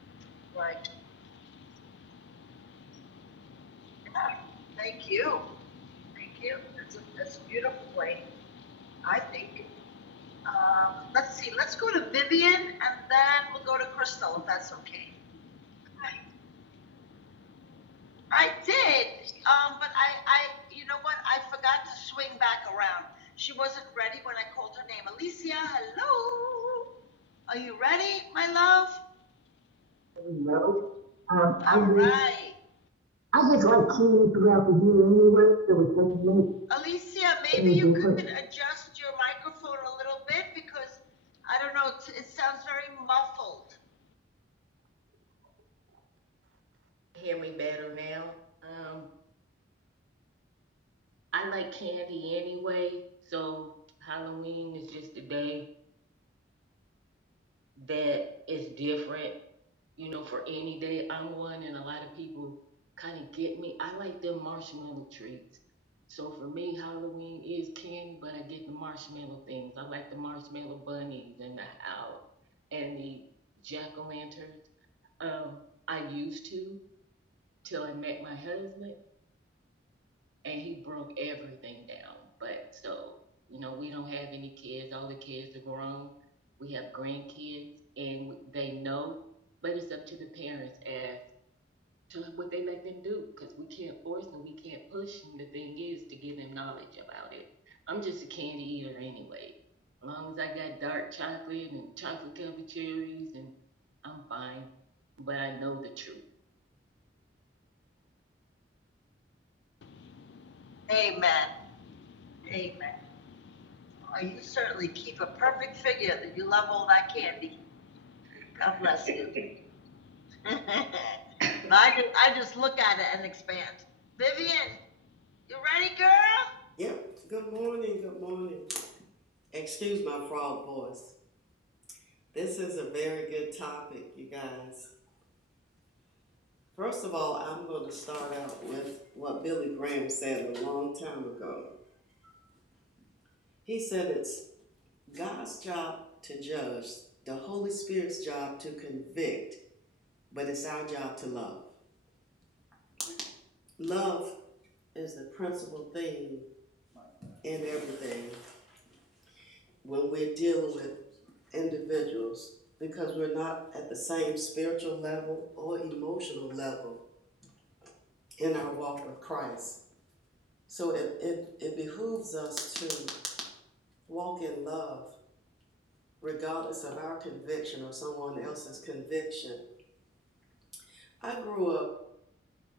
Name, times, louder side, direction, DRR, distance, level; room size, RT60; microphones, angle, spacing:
voice 1, 0.1-0.8 3.3-3.6 4.1-14.6 14.9-15.0 16.0-16.1 18.3-23.0 23.4-26.8 27.5-29.0 31.6-32.4 36.7-37.8 38.3-40.9 41.4-43.6 109.8-113.6 114.0-117.6 118.5-119.3 120.4-121.2 121.7-123.7 124.2-124.8 125.5-126.5, left 6 dB, 65° left, 12 dB, 0.4 m, -28 dB
voice 2, 30.2-30.7 31.3-32.1 33.3-36.4 37.5-38.2 47.1-48.3 48.6-49.1 51.3-53.0 53.3-53.7 54.0-55.6 57.8-59.3 60.0-62.5 63.0-65.4 66.1-72.2 72.7-73.2 73.6-74.6 75.2-75.6 75.9-76.8 77.6-78.9 80.4-82.1 82.4-83.1 83.5-86.1 86.6-87.7 88.0-89.2 89.6-91.2 92.1-97.4 97.9-99.5 100.0-103.5 104.0-104.7 105.2-106.2 118.3-118.4 119.1-119.5 121.4-121.7, right 2 dB, 80° right, 7 dB, 0.8 m, -30 dB
voice 3, 127.3-128.8 129.5-130.9 132.3-134.7 136.8-141.7 142.2-142.4 143.7-144.4 145.1-146.0 146.2-147.0 147.2-149.4 150.3-151.6 153.0-153.3 153.8-154.3 155.0-156.4 156.9-158.8 159.4-159.6 159.8-161.0 161.5-162.5 162.8-167.0 167.8-167.9 168.4-169.7 170.7-173.1 174.1-175.0 176.2-179.6 180.9-181.8, equal, ahead, -4 dB, 1.8 m, -35 dB
10.5 x 3.7 x 4.4 m, 0.77 s
head